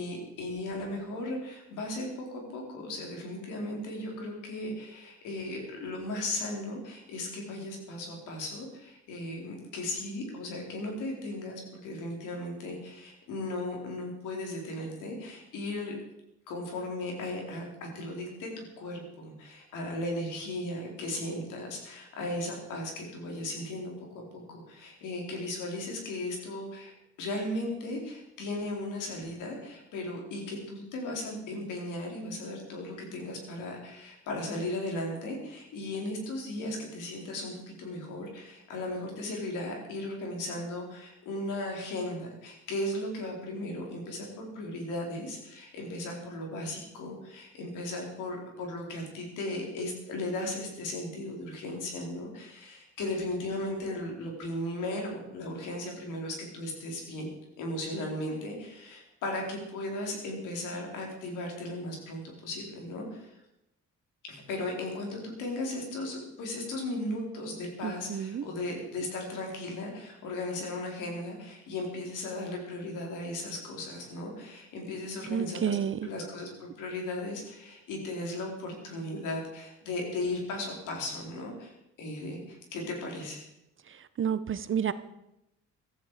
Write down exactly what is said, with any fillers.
Y y a lo mejor va a ser poco a poco, o sea, definitivamente yo creo que, eh, lo más sano es que vayas paso a paso, em, que sí, o sea, que no te detengas, porque definitivamente no no puedes detenerte, ir conforme a a a te lo dicte tu cuerpo, a la energía que sientas, a esa paz que tú vayas sintiendo poco a poco, eh, que visualices que esto realmente tiene una salida, pero y que tú te vas a empeñar y vas a dar todo lo que tengas para para salir adelante. Y en estos días que te sientas un poquito mejor, a lo mejor te servirá ir organizando una agenda. ¿Qué es lo que va primero? Empezar por prioridades, empezar por lo básico, empezar por por lo que a ti te es le das este sentido de urgencia, ¿no? Que definitivamente lo primero, la urgencia primero es que tú estés bien emocionalmente, para que puedas empezar a activarte lo más pronto posible, ¿no? Pero en cuanto tú tengas estos, pues, estos minutos de paz Ujú. o de de estar tranquila, organizar una agenda y empieces a darle prioridad a esas cosas, ¿no? Empieces a organizar las Okey. las cosas por prioridades y te des la oportunidad de de ir paso a paso, ¿no? Eh, ¿qué te parece? No, pues mira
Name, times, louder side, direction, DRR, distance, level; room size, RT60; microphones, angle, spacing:
voice 1, 0.0-16.0 16.5-26.9 27.2-57.3 57.6-63.3 64.3-75.7 76.0-83.4, left 1 dB, 90° left, 0 dB, 4.5 m, -36 dB
voice 2, 67.8-68.4 75.3-76.1 84.2-84.9, right 8 dB, 40° right, 13 dB, 0.9 m, -30 dB
15.5 x 13.5 x 5.0 m, 0.86 s
cardioid pair, 90°, 30 cm